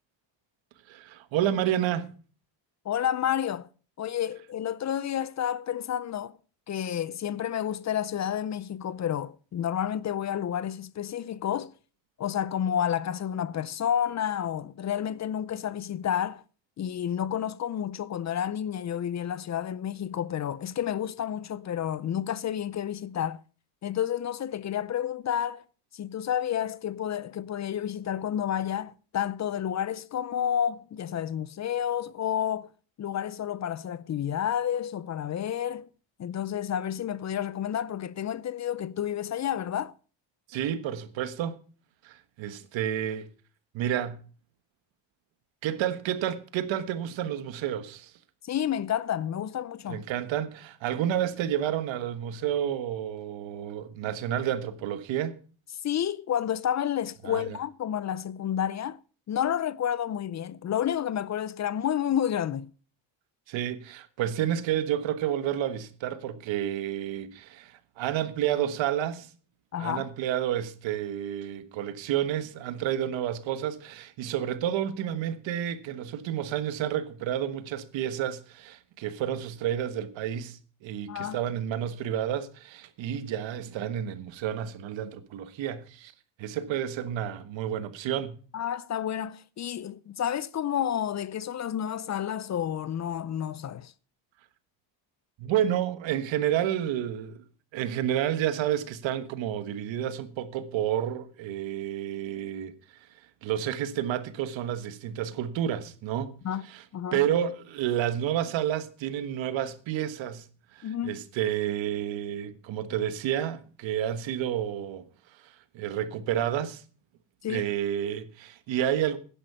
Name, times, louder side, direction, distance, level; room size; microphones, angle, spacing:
voice 1, 0.9-2.1 40.5-41.6 42.0-43.3 43.7-44.2 45.6-48.1 49.9-55.4 57.2-57.6 63.5-69.3 69.8-86.1 86.4-88.4 95.4-97.4 97.7-102.7 103.4-106.4 106.7-106.8 107.1-110.5 110.7-115.0 115.4-116.8 117.5-119.2, right 10 dB, 80° right, 1.4 m, -30 dB
voice 2, 2.9-3.7 4.0-6.4 6.7-11.7 12.2-16.4 16.8-23.4 23.8-25.6 25.9-32.7 33.0-35.9 36.2-39.9 48.4-50.0 55.8-59.0 59.3-62.7 69.7-70.1 81.1-81.4 88.5-93.9 106.4-106.7 106.9-107.3 110.8-111.2 117.4-117.7, left 9 dB, 40° left, 0.5 m, -30 dB
11.5 x 10.0 x 5.6 m
cardioid pair, 115°, 45 cm